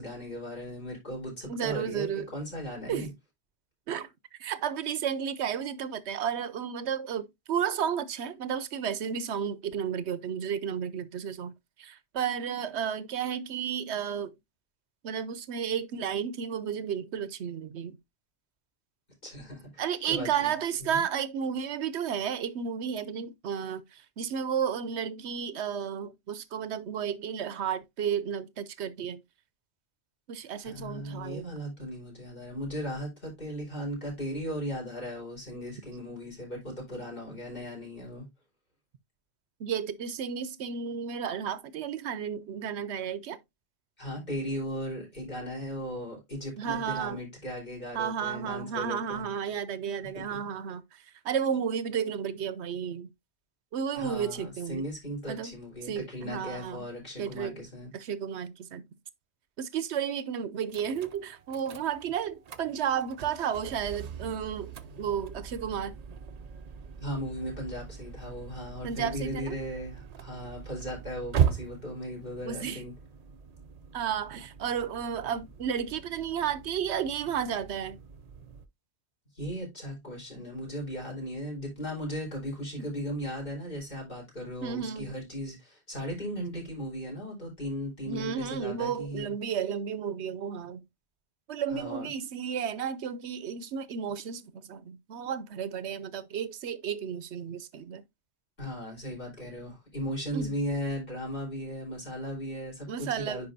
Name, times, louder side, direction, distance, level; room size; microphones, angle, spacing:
voice 1, 0.0-3.1 19.2-21.0 30.6-38.2 44.0-49.3 50.1-50.4 53.9-57.9 67.0-72.9 79.3-89.3 91.7-92.1 98.6-103.5, equal, 55° left, 4.5 m, -37 dB
voice 2, 1.5-2.3 2.9-3.1 3.9-4.1 4.4-11.5 11.8-14.3 15.0-18.0 19.8-29.2 30.3-31.5 39.6-43.4 46.6-47.2 47.9-50.8 51.2-53.1 53.7-54.8 55.3-55.5 55.8-56.8 57.2-57.6 57.9-58.8 59.6-65.9 68.8-69.6 72.4-72.8 73.9-78.0 84.6-85.1 88.1-90.8 91.5-98.0 100.3-100.5 102.9-103.5, right 8 dB, 85° right, 1.0 m, -32 dB
sound 1, 60.7-78.7, right 8 dB, 50° right, 0.5 m, -38 dB
9.7 x 4.9 x 2.6 m
omnidirectional pair, 1.1 m